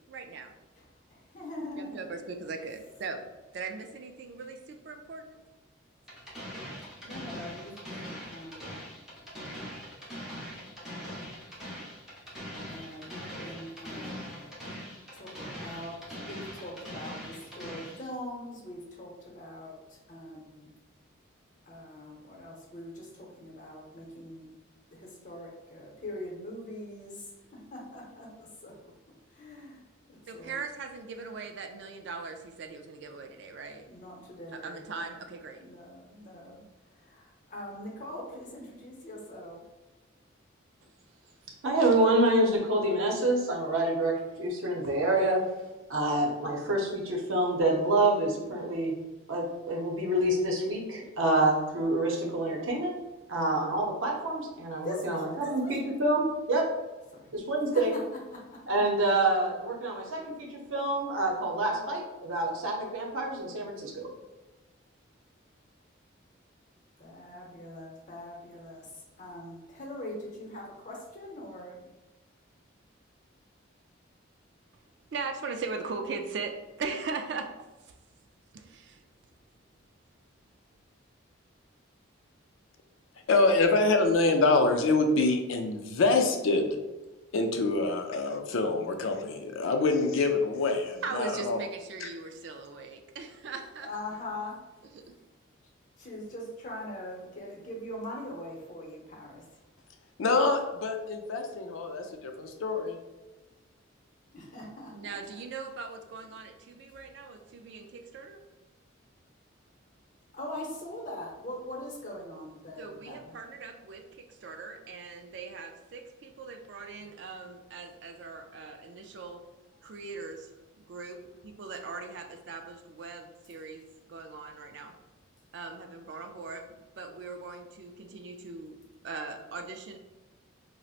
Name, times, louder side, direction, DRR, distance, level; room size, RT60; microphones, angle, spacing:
voice 1, 0.1-0.6 1.8-3.2 3.5-5.4 30.3-33.9 34.5-35.6 75.1-77.9 78.5-79.0 91.0-94.0 94.8-95.1 104.9-108.4 112.8-119.4 119.8-120.5 120.8-125.0 125.5-128.8 129.0-130.0, right 4 dB, 60° right, 6 dB, 0.3 m, -40 dB
voice 2, 1.3-2.0 7.0-8.8 12.7-14.4 15.1-19.8 20.1-20.7 21.7-23.1 23.4-24.5 25.0-27.2 27.7-28.7 29.4-29.8 30.3-30.5 33.9-35.0 35.6-36.6 37.1-37.2 37.5-39.6 54.8-55.8 57.1-57.3 57.7-57.8 67.0-68.8 69.2-71.9 93.8-94.5 96.0-99.4 104.3-105.2 110.3-113.3, left 1 dB, 40° left, -2 dB, 0.8 m, -42 dB
sound 1, 6.1-18.1, equal, 5° right, 0.8 m, -42 dB
voice 3, 41.6-45.4 45.9-48.9 49.3-52.9 53.3-56.6 57.3-57.9 58.7-64.1, right 1 dB, 85° right, 0 dB, 0.7 m, -27 dB
voice 4, 83.3-86.8 87.3-91.6 92.0-92.1 100.2-103.0, left 3 dB, 80° left, 5 dB, 0.4 m, -26 dB
4.0 x 2.1 x 2.4 m, 1.1 s
head